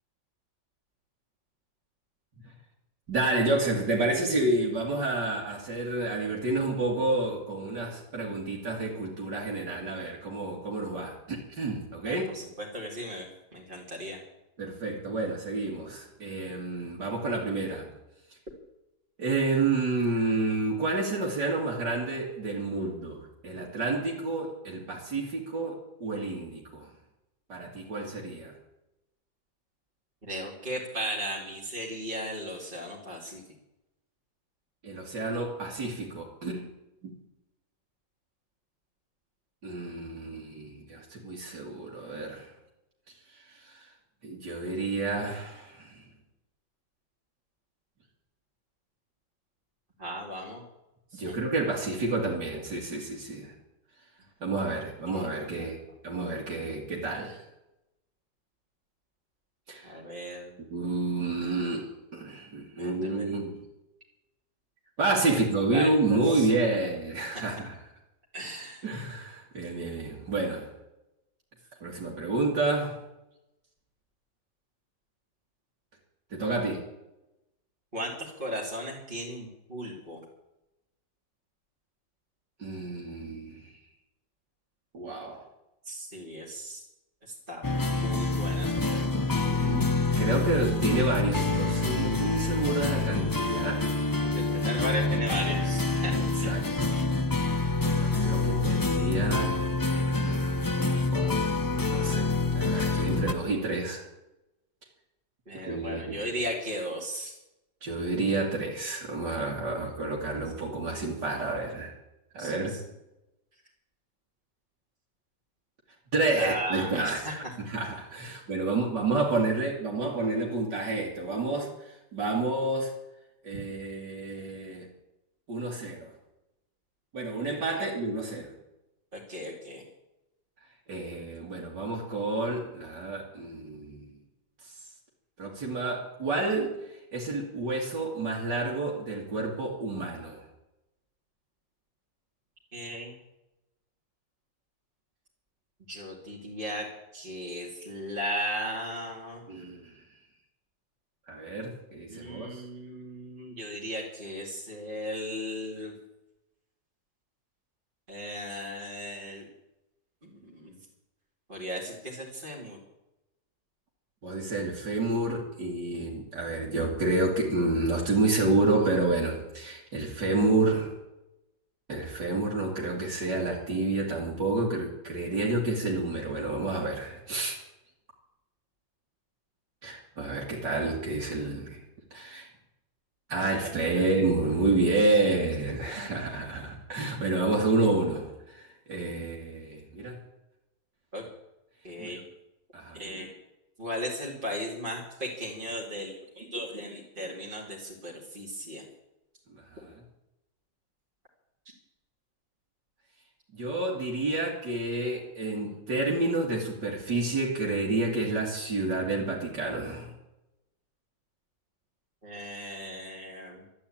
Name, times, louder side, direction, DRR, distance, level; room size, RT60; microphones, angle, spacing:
voice 1, 3.1-12.3 14.6-17.9 19.2-26.9 27.5-28.5 34.8-36.7 37.0-37.2 39.6-42.5 43.5-43.9 44.2-46.0 51.1-53.5 54.4-55.8 56.0-57.5 59.7-60.0 60.7-63.6 65.0-67.7 68.8-70.7 71.8-73.0 76.3-76.8 82.6-83.7 84.9-85.4 89.4-93.8 96.1-97.0 97.8-99.5 100.1-100.7 101.1-101.5 101.8-104.0 105.6-106.2 107.8-111.9 112.3-112.8 116.1-122.9 123.4-124.9 125.5-126.1 127.1-128.5 130.9-134.1 134.6-134.7 135.4-140.4 149.5-149.9 151.3-152.6 164.2-170.9 171.9-177.6 179.8-181.8 182.1-182.5 183.3-190.2 192.0-192.1 192.7-193.0 199.5-199.9 203.5-210.1, right 2 dB, 75° right, -3 dB, 3.0 m, -29 dB
voice 2, 12.1-14.2 30.2-33.4 50.0-50.6 51.1-51.4 55.1-55.7 59.8-60.6 62.8-63.3 65.3-65.4 65.7-66.5 67.3-67.6 68.3-68.8 77.9-80.2 85.8-86.8 87.2-87.6 88.0-89.2 94.2-96.2 96.4-96.7 105.5-107.4 112.4-112.8 116.3-117.5 118.2-118.4 123.5-123.6 127.8-127.9 129.1-129.8 142.7-143.2 145.9-146.9 147.1-149.4 152.1-155.9 158.1-159.5 160.2-160.7 161.5-162.8 183.5-183.6 184.0-184.1 185.9-186.0 191.1-191.2 191.8-192.2 192.9-193.3 193.8-198.8 212.2-213.6, equal, 30° right, -3 dB, 2.7 m, -36 dB
sound 1, 87.6-103.3, left 3 dB, 25° left, 0.4 m, -27 dB
12.5 x 11.5 x 8.7 m, 0.93 s
omnidirectional pair, 1.9 m